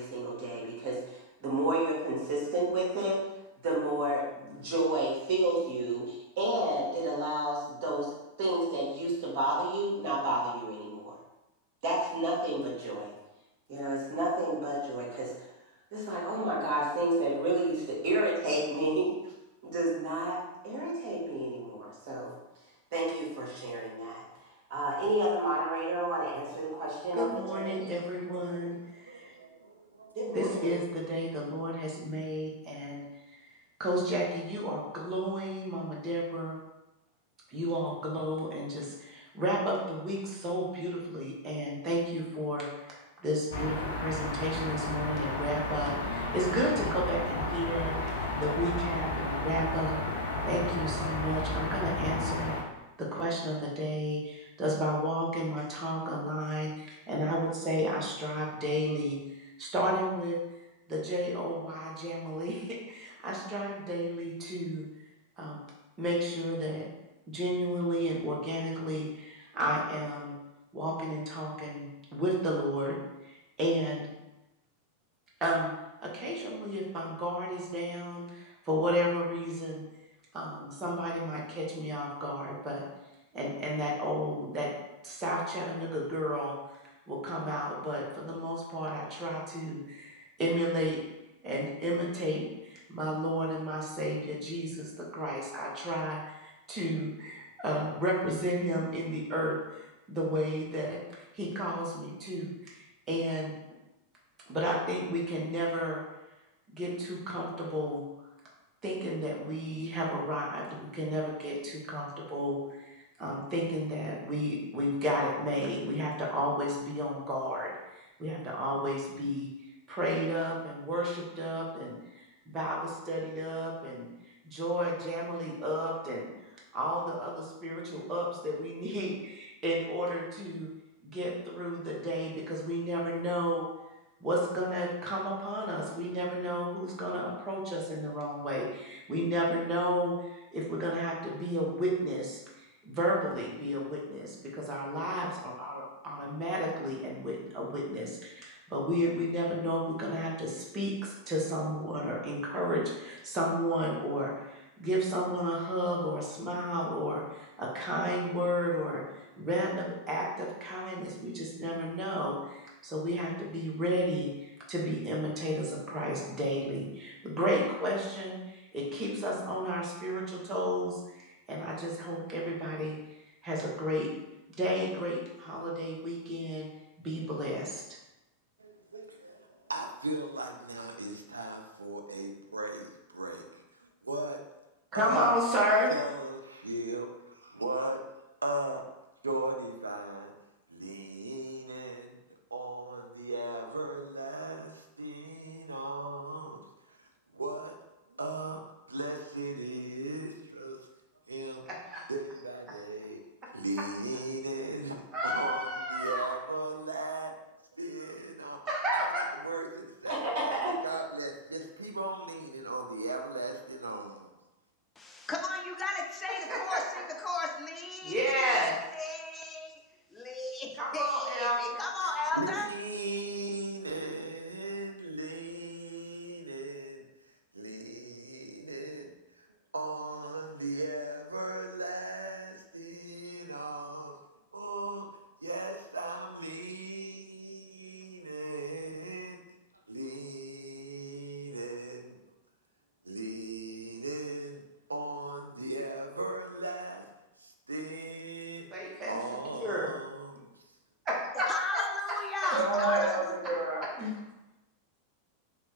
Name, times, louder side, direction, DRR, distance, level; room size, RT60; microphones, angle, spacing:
voice 1, 0.0-3.2 3.6-11.2 11.8-13.1 13.7-15.5 15.9-19.1 19.6-20.4 20.6-22.3 22.9-24.2 24.7-27.8 30.1-30.8 210.1-210.7 252.5-254.1, right 1 dB, 45° right, -4 dB, 1.3 m, -31 dB
voice 2, 27.1-29.3 30.3-33.4 33.8-36.6 37.5-52.5 53.0-60.4 60.9-64.9 65.4-65.6 66.0-66.9 67.3-70.3 70.7-73.0 73.2-74.1 75.4-75.7 76.0-79.8 80.3-82.8 83.3-84.7 85.0-86.5 87.1-91.0 91.4-101.0 101.3-103.5 104.5-106.0 106.7-108.0 108.8-119.5 119.9-122.2 122.5-124.1 124.4-126.3 126.7-130.7 131.0-133.7 134.2-172.9 173.4-174.1 174.5-176.7 177.0-177.8 184.9-185.9 201.9-202.0 205.1-206.3 208.7-209.3 216.5-216.8 218.0-218.8 220.8-221.7 248.7-249.2 249.6-249.9 251.1-251.8, equal, 25° right, -4 dB, 1.1 m, -32 dB
voice 3, 28.7-30.1 178.6-184.4 184.9-185.3 185.9-188.0 188.4-188.8 189.2-190.4 190.7-192.2 192.5-197.7 198.1-198.6 198.9-200.9 201.3-201.6 202.1-203.2 203.5-207.3 207.7-208.6 208.9-214.3 222.0-227.1 227.5-229.5 229.7-234.2 234.5-235.1 235.4-239.4 239.9-242.2 243.0-244.6 244.9-247.0 247.4-248.7 249.1-250.7, right 2 dB, 80° right, 5 dB, 0.4 m, -38 dB
sound 1, 43.5-52.6, left 2 dB, 65° left, 0.6 m, -33 dB
voice 4, 215.0-219.7 220.1-222.7 251.5-253.4, left 3 dB, 15° left, 2 dB, 0.5 m, -35 dB
3.1 x 2.9 x 3.2 m, 0.97 s
figure-of-eight pair, 90°, 0 cm